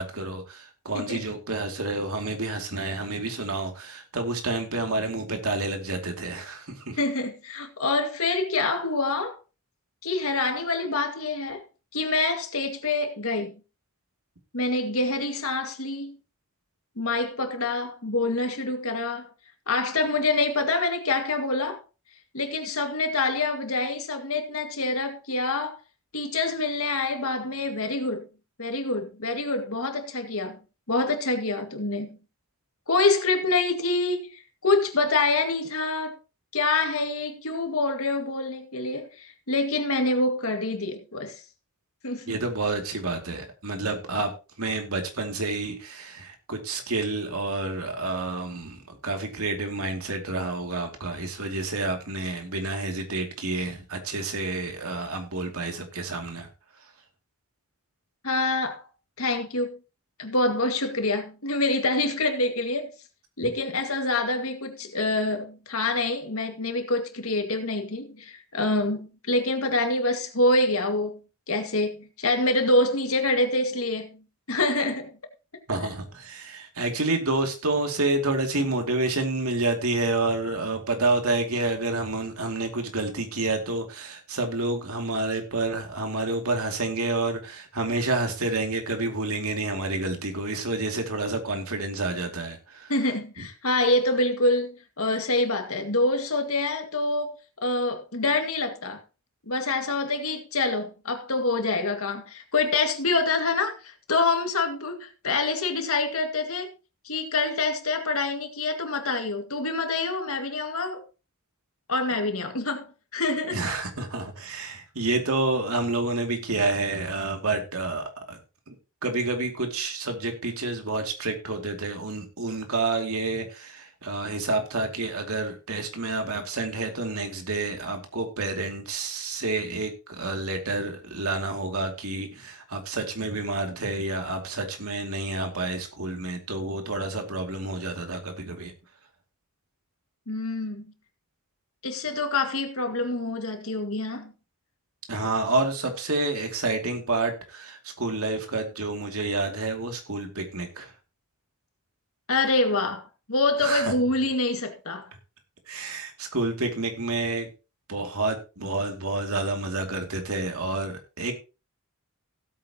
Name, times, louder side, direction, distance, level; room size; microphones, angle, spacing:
voice 1, 0.0-7.0 42.3-44.3 44.6-56.5 63.4-63.5 75.7-92.9 93.4-93.5 113.5-118.4 118.7-118.8 119.0-138.7 145.1-150.9 153.6-153.9 155.7-157.5 157.9-161.3, right 2 dB, 80° right, 2.5 m, -29 dB
voice 2, 7.0-9.4 10.0-11.6 11.9-13.5 14.5-16.2 17.0-19.3 19.7-21.8 22.3-25.8 26.1-28.3 28.6-30.6 30.9-32.1 32.9-36.2 36.5-41.4 42.0-42.3 58.2-58.8 59.2-59.8 60.2-62.9 63.4-71.2 71.5-75.1 92.9-97.4 97.6-99.0 99.5-106.7 107.0-111.0 111.9-112.9 113.1-113.6 140.3-140.9 141.8-144.3 152.3-155.1, left 2 dB, 75° left, 2.0 m, -26 dB
16.5 x 8.6 x 2.9 m
head